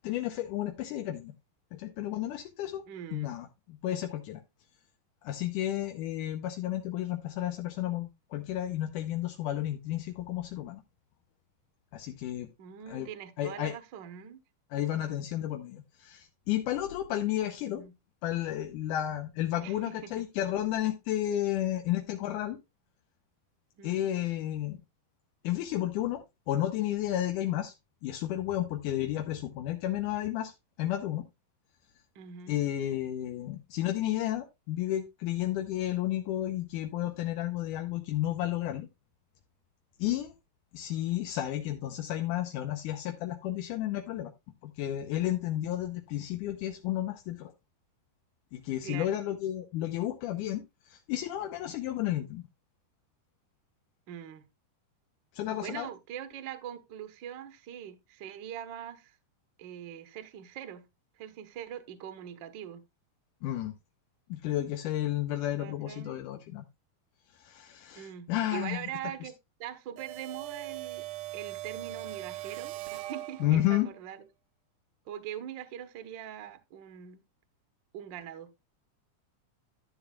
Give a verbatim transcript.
tenía una, una especie de cariño, ¿cachai? Pero cuando no existe eso, mm. nada, puede ser cualquiera. Así que, eh, básicamente podéis reemplazar a esa persona por cualquiera y no estáis viendo su valor intrínseco como ser humano. Así que... Mm, hay, tienes toda hay, la razón. Ahí va una tensión de por medio. Y para el otro, para el migajero, para el, la, el vacuno, ¿cachai? Que ronda en este, en este corral, mm. eh, es brígido porque uno o no tiene idea de que hay más, y es súper hueón porque debería presuponer que al menos hay más, hay más de uno. Uh-huh. Eh, si no tiene idea, vive creyendo que es el único y que puede obtener algo de algo que no va a lograrlo. Y si sabe que entonces hay más y aún así acepta las condiciones, no hay problema, porque él entendió desde el principio que es uno más del resto y que si claro. logra lo que, lo que busca, bien, y si no, al menos se quedó con el intento. Mm. Bueno, creo que la conclusión sí sería más eh, ser sincero ser sincero y comunicativo. Mm. Creo que ese es el verdadero ¿Sí? propósito de todo al final. Mm. Ah, Igual ahora que está súper de moda el, el término migajero, me hizo uh-huh. acordar. Como que un migajero sería un, un ganado.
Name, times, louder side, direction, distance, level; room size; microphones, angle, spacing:
voice 1, 0.0-1.3 1.7-2.8 3.1-4.4 5.2-10.8 11.9-12.5 12.9-13.1 13.4-13.7 14.7-17.8 18.2-22.6 23.8-24.8 25.4-27.7 28.0-30.5 30.8-31.2 32.5-38.9 40.0-40.3 40.7-44.3 44.6-47.5 48.5-52.4 55.3-55.9 63.4-63.7 64.3-66.6 67.3-68.8 73.4-73.9, left 13 dB, 80° left, 2.3 m, -32 dB
voice 2, 2.9-3.4 12.6-14.4 17.6-17.9 19.6-20.2 23.8-24.1 32.1-32.6 48.8-49.1 54.1-54.5 55.6-59.2 59.6-60.9 61.2-62.8 65.6-66.2 67.9-69.3 69.6-71.0 71.3-74.2 75.0-77.2 77.9-78.5, right 10 dB, 70° right, 1.0 m, -42 dB
sound 1, 70.0-73.9, right 17 dB, 90° right, 2.2 m, -40 dB
12.0 x 8.1 x 2.3 m
omnidirectional pair, 3.7 m